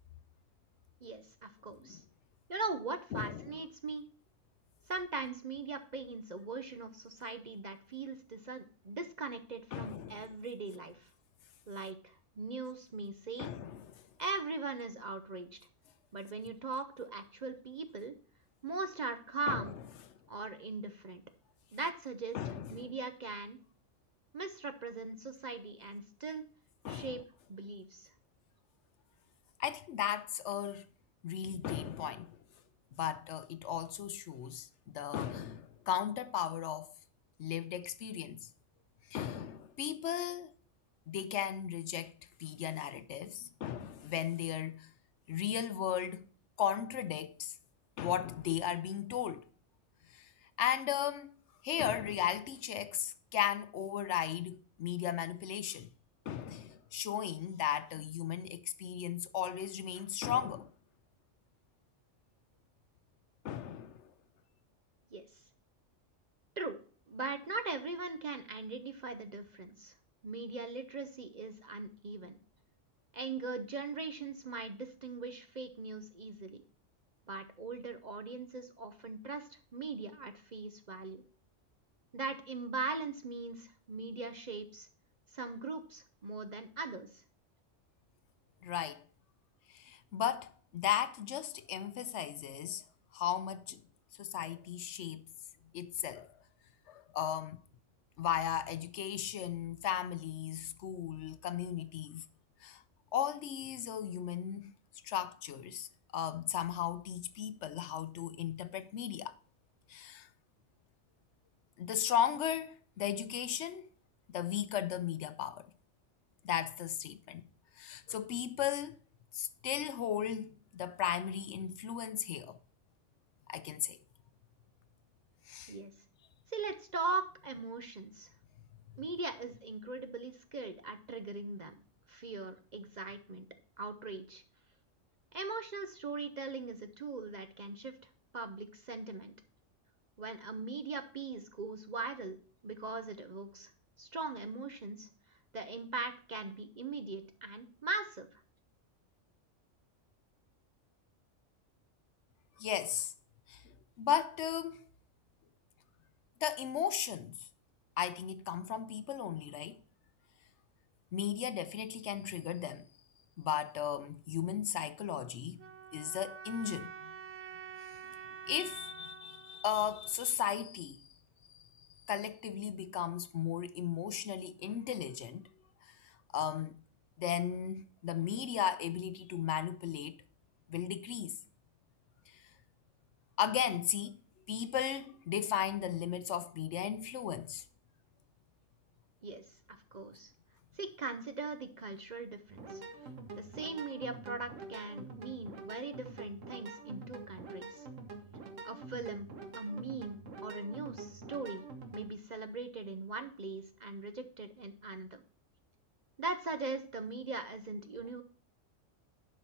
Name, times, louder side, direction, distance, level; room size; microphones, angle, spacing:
voice 1, 1.0-2.0 2.5-4.1 4.9-11.1 11.7-13.5 14.2-15.6 16.1-18.1 18.6-19.7 20.3-21.2 21.7-22.4 22.7-23.6 24.3-26.4 26.9-27.2 27.5-28.1 65.1-65.2 66.6-66.8 67.1-69.9 70.2-72.4 73.1-76.6 77.3-81.2 82.1-84.9 85.3-87.1 125.7-125.9 126.5-128.3 129.0-131.8 132.1-133.5 133.8-134.4 135.3-137.9 138.3-139.3 140.2-142.4 142.6-143.7 144.0-145.1 145.5-148.4 189.2-190.3 190.7-192.8 193.3-197.9 198.6-199.3 199.5-201.6 201.9-205.2 206.2-208.2, right 3 dB, 45° right, 0.7 m, -40 dB
voice 2, 3.1-3.5 9.7-10.3 13.4-14.0 19.5-19.7 22.3-22.9 26.8-27.2 29.6-30.8 31.2-32.4 33.0-36.9 37.4-38.5 39.1-40.5 41.1-42.1 42.4-44.9 45.3-46.3 46.6-47.6 48.0-49.5 50.1-50.3 50.6-51.3 51.6-55.9 56.3-60.7 63.4-64.0 88.6-89.0 89.7-92.8 93.1-93.8 94.2-95.3 95.7-96.3 96.9-97.6 98.2-102.2 102.6-102.8 103.1-104.7 105.0-109.3 109.9-110.3 111.8-113.9 114.3-115.7 116.4-117.4 117.8-119.0 119.3-122.6 123.5-124.0 125.5-125.8 152.6-153.1 153.5-153.6 154.0-154.8 156.4-157.4 158.0-159.8 161.1-162.9 163.4-165.6 165.9-167.1 167.9-168.0 168.5-171.1 171.6-171.7 172.1-175.5 175.8-176.8 177.2-180.2 180.7-181.3 183.4-184.1 184.5-187.6, left 10 dB, 70° left, 0.9 m, -36 dB
sound 1, 165.6-170.6, right 7 dB, 65° right, 1.0 m, -48 dB
sound 2, 192.5-202.1, right 3 dB, 85° right, 1.6 m, -47 dB
11.0 x 5.2 x 4.2 m
omnidirectional pair, 1.3 m